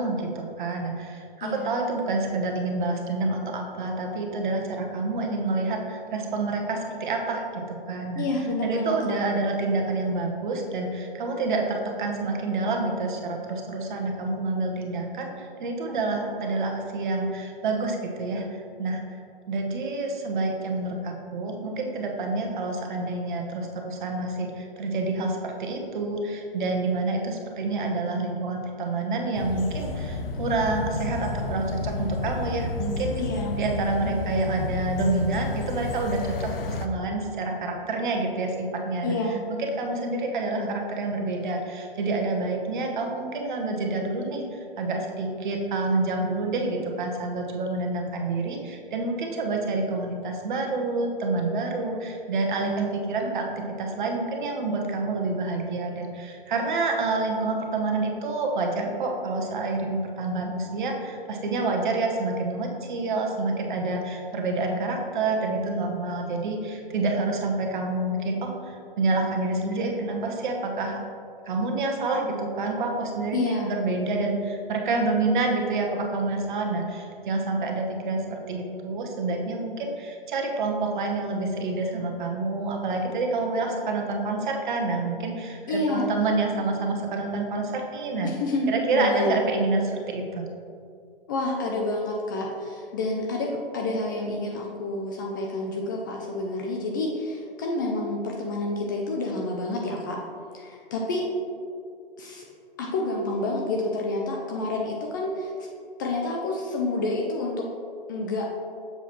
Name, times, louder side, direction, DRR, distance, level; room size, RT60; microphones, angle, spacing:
voice 1, 0.0-8.2 8.6-19.2 19.5-33.2 33.6-71.0 71.4-88.3 88.7-90.5, right 3 dB, 55° right, 2 dB, 1.1 m, -28 dB
voice 2, 8.2-8.9 33.2-33.5 34.0-34.3 39.0-39.3 40.6-40.7 73.3-73.7 85.7-86.1 88.2-89.4 91.3-100.2 100.5-101.3 102.2-102.4 102.8-105.7 106.0-107.7 108.1-108.5, left 2 dB, 20° left, 0 dB, 0.4 m, -29 dB
sound 1, 29.4-36.9, left 4 dB, 70° left, 0.6 m, -31 dB
7.0 x 5.7 x 3.1 m, 2.4 s
hypercardioid pair, 135°, 29 cm